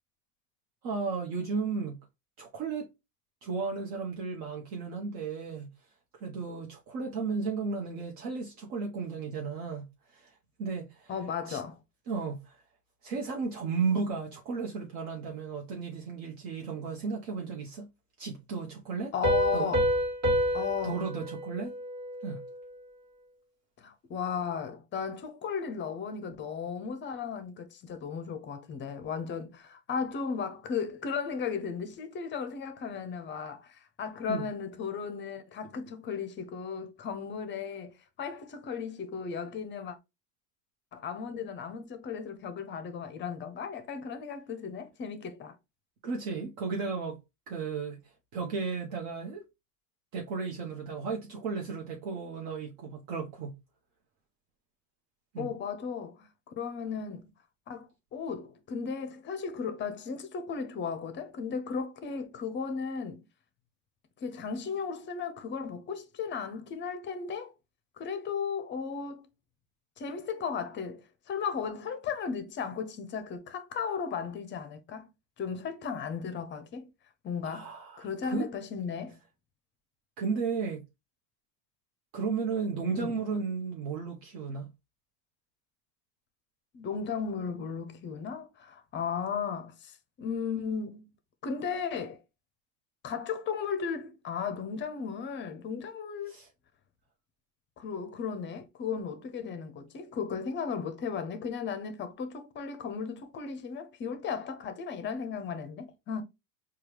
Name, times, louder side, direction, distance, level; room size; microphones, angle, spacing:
voice 1, 0.8-2.0 2.4-2.9 3.4-5.7 6.2-10.3 10.6-11.1 11.5-11.6 12.1-12.6 13.0-17.9 18.2-19.1 19.5-19.7 20.3-20.6 20.8-21.7 22.2-22.4 34.3-34.4 46.0-47.2 47.5-48.0 48.3-49.5 50.1-53.6 55.3-55.5 77.4-78.5 80.2-80.8 82.1-84.7 96.3-96.5, right 5 dB, 55° right, 1.0 m, -34 dB
voice 2, 11.1-11.8 19.1-19.9 20.5-21.0 23.8-37.9 38.2-40.0 40.9-45.5 55.4-56.3 56.6-57.2 57.7-63.2 64.2-67.5 68.0-69.3 70.0-75.1 75.4-76.9 77.2-77.7 78.0-79.2 82.9-83.1 86.7-91.1 91.4-92.2 93.0-96.3 97.8-106.2, left 6 dB, 25° left, 0.6 m, -35 dB
Piano, 19.2-22.7, equal, 35° right, 1.8 m, -29 dB
4.4 x 2.4 x 3.2 m
supercardioid pair, 120°, 45 cm